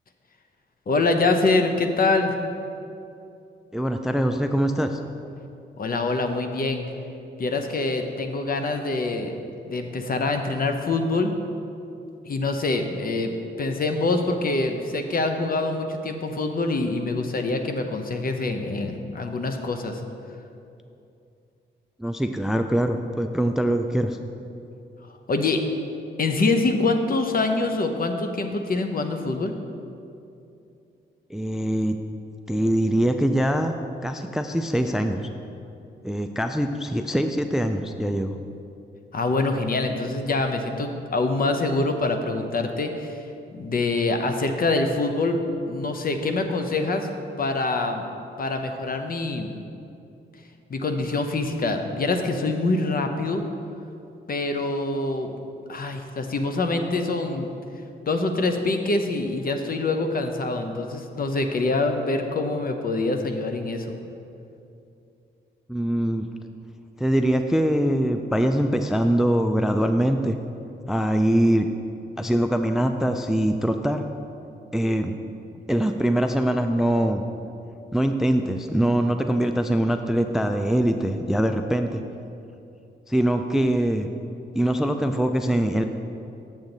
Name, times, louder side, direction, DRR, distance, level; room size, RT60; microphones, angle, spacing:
voice 1, 0.9-2.3 5.8-6.8 7.4-9.4 9.6-11.3 12.3-20.0 25.3-25.6 26.2-29.5 39.1-43.2 43.5-45.4 45.7-47.1 47.4-48.0 48.4-49.5 50.7-53.4 54.3-55.3 55.7-57.5 58.1-63.9, left 3 dB, 45° left, 6 dB, 0.8 m, -25 dB
voice 2, 3.7-5.0 22.0-24.2 31.3-32.0 32.5-33.7 34.0-35.2 36.0-38.3 65.7-66.3 67.0-70.4 70.9-71.7 72.2-74.0 74.7-75.1 75.7-77.2 77.9-82.0 83.1-84.1 84.6-85.8, right 1 dB, ahead, 7 dB, 0.3 m, -23 dB
7.2 x 7.1 x 3.9 m, 2.7 s
cardioid pair, 65°, 20 cm